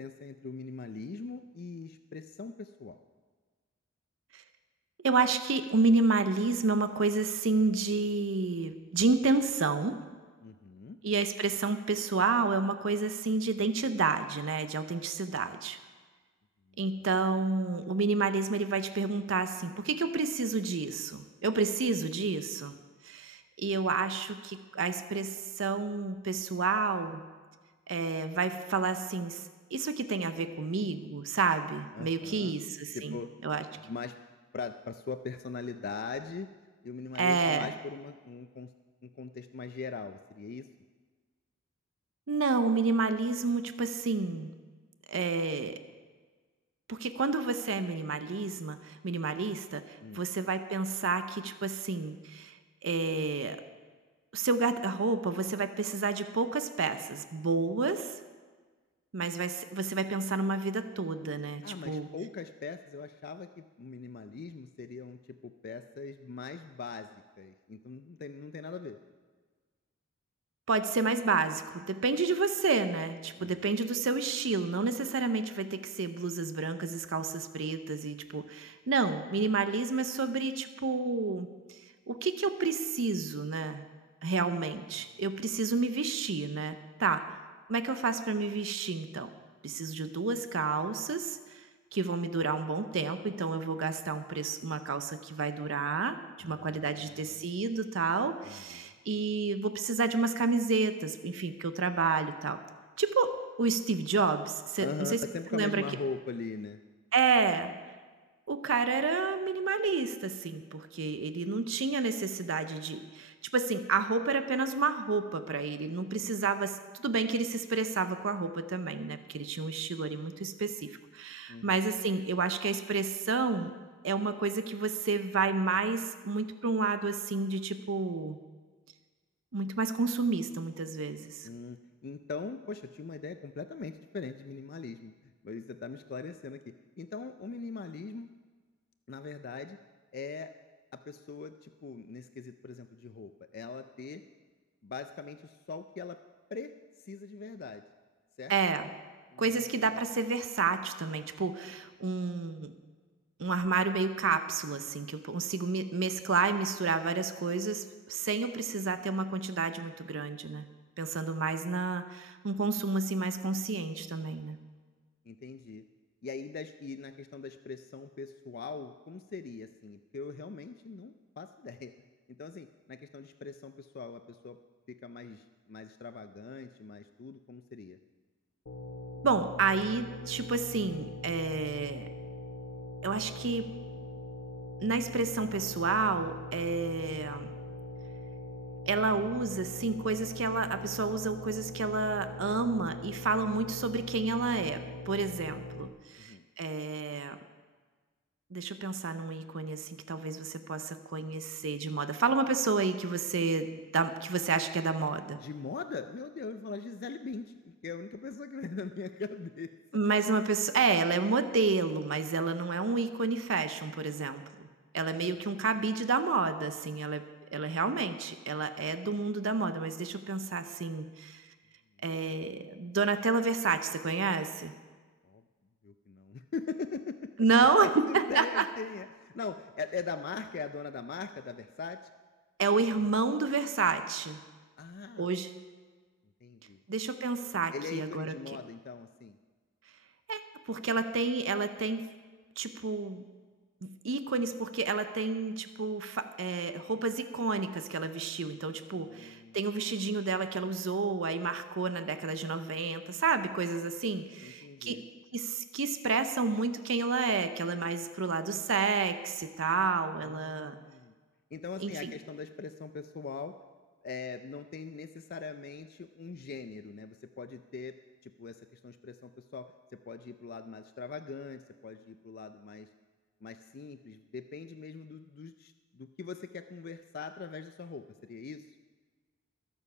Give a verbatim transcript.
entre o minimalismo e expressão pessoal? Eu acho que o minimalismo é uma coisa assim de de intenção, Uhum. e a expressão pessoal é uma coisa assim de identidade, né, de autenticidade. Uhum. Então, o minimalismo ele vai te perguntar assim: "Por que que eu preciso disso? Eu preciso disso?". E eu acho que a expressão pessoal, eh, vai falar assim: "S isso aqui tem a ver comigo?", sabe? Meio que Aham. isso, assim, Tipo, eu acho que mais pra pra sua personalidade e o minimalismo mais por É. uma um con um contexto mais geral, seria isso? Não, o minimalismo, tipo assim, eh porque quando você é minimalisma minimalista, Hum. você vai pensar que, tipo assim, eh, o seu guarda-roupa, você vai precisar de poucas peças boas, mas vai se você vai pensar numa vida toda, né, Ah, mas tipo poucas peças, eu achava que o minimalismo seriam, tipo, peças mais básicas, então não tem não tem nada a ver. Pode ser mais básico, depende de você, né, tipo, Hum. depende do seu estilo, não necessariamente vai ter que ser blusas brancas e calças pretas e, tipo não, minimalismo é sobre, tipo, o que que eu preciso, né, realmente. Eu preciso me vestir, né, tá, como é que eu faço pra me vestir então? Preciso de duas calças, que vão me durar um bom tempo, então eu vou gastar um preço uma calça que vai durar, de uma qualidade de tecido, tal, Uhum. e vou precisar de umas camisetas, enfim, porque eu trabalho, tal. Tipo o Steve Jobs, você não Aham, sei tá se sempre você com a lembra mesma que roupa ali, né. É, o cara era minimalista, assim, porque ele não tinha necessidade de tipo assim, a roupa era apenas uma roupa pra ele, ele não precisava s tudo bem que ele se expressava com a roupa também, né, porque ele tinha um estilo ali muito específico. Mas Uhum. assim, eu acho que a expressão é uma coisa que você vai mais muito pra um lado, assim, de tipo, muito mais consumista, muitas vezes. Hum, então, poxa, eu tinha uma ideia completamente diferente de minimalismo, mas você tá me esclarecendo aqui. Então o minimalismo, na verdade, é a pessoa, tipo, nesse quesito, por exemplo, de roupa, ela ter basicamente só o que ela precisa de verdade, certo? É, coisas que dá Hum. pra ser versátil também, tipo, um um armário meio cápsula, assim, que eu consigo me mesclar e misturar várias coisas, sem eu precisar ter uma quantidade muito grande, né, pensando mais na num consumo, assim, mais consciente também, né. Entendi. E aí das e na questão da expressão pessoal, como seria, assim? Porque eu realmente não faço ideia. Então, assim, na questão de expressão pessoal, a pessoa fica mais mais extravagante, mais tudo, como seria? Bom, aí, tipo assim, eh, eu acho que na expressão pessoal, eh, ela usa, assim, coisas que ela a pessoa usa coisas que ela ama e fala muito sobre quem ela é. Por exemplo, Uhum. eh, deixa eu pensar num ícone, assim, que talvez você possa conhecer de moda. Fala uma pessoa aí que você da que você acha que é da moda. De moda? Meu Deus, eu ia falar Gisele Bündchen, que é a única pessoa que vem na minha cabeça. Mas uma pesso é, ela é modelo, mas ela não é um ícone fashion, por exemplo. Ela é meio que um cabide da moda, assim, ela é ela é realmente, ela é do mundo da moda, mas deixa eu pensar assim, eh, Donatella Versace, você conhece? Óbvio que não. Não Não? faço ideia quem é. Não, é é da marca? É a dona da marca, da Versace? É o irmão do Versace. Ah, Hoje entendi. deixa eu pensar Ele é aqui ícone agora de moda, que então, assim? É, porque ela tem ela tem, tipo, ícones, porque ela tem, tipo, fa eh, roupas icônicas que ela vestiu, então, tipo, tem o Hum. vestidinho dela que ela usou, aí marcou na década de noventa, sabe, coisas assim, Entendi. que ex que expressam muito quem ela é, que ela é mais para o lado sexy e tal, ela Hum. Então, assim, a questão da enfim. expressão pessoal, eh, não tem necessariamente um gênero, né, você pode ter, tipo, essa questão de expressão pessoal, você pode ir para o lado mais extravagante, você pode ir para o lado mais mais simples, depende mesmo do dos do que você quer conversar através da sua roupa, seria isso?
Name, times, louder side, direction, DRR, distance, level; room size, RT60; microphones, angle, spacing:
voice 1, 0.0-3.0 10.4-11.0 16.7-17.1 31.9-32.6 32.9-33.3 33.8-34.1 34.5-36.5 36.8-38.7 39.0-40.7 50.0-50.2 61.6-69.0 73.4-73.6 85.0-85.1 96.4-97.4 98.4-98.9 104.8-106.8 121.5-121.8 131.4-136.6 137.0-138.3 139.1-139.8 140.1-140.5 140.9-144.2 144.8-146.2 146.5-146.7 147.0-147.8 148.4-148.5 149.3-149.8 165.3-165.8 166.2-171.9 172.3-174.6 174.9-178.0 196.2-196.4 205.4-209.7 215.2-215.3 225.2-225.4 225.8-227.5 227.8-232.0 234.8-235.3 236.4-236.8 237.7-239.4 248.9-249.7 254.4-255.0 260.2-261.1 261.5-263.5 264.0-267.9 268.2-269.7 270.1-272.9 273.4-278.7, left 5 dB, 50° left, 10 dB, 0.4 m, -41 dB
voice 2, 5.0-10.0 11.0-15.8 16.8-22.7 23.0-27.2 27.9-29.5 29.7-33.2 33.4-33.6 37.2-37.7 42.3-44.5 45.1-45.7 46.9-52.6 52.8-53.6 54.3-58.2 59.1-62.1 70.7-81.8 82.1-83.8 84.2-87.2 87.7-89.3 89.6-91.6 91.9-102.6 103.0-103.3 103.6-105.2 105.5-105.8 107.1-107.7 108.5-123.7 124.0-128.4 129.5-131.5 148.5-148.9 149.4-152.7 153.4-160.7 161.0-164.6 179.2-182.1 183.0-183.7 184.8-187.5 188.9-197.4 198.5-205.4 209.9-214.4 214.9-217.2 217.5-221.4 222.0-224.7 227.4-228.7 232.6-234.4 235.2-235.5 236.9-238.3 240.3-240.4 240.7-242.0 242.6-243.2 243.8-255.0 255.3-260.8 261.8-262.1, right 4 dB, 75° right, 11 dB, 0.7 m, -30 dB
sound 1, 178.7-195.9, left 2 dB, 80° left, 0.8 m, -42 dB
21.0 x 7.1 x 5.5 m, 1.4 s
head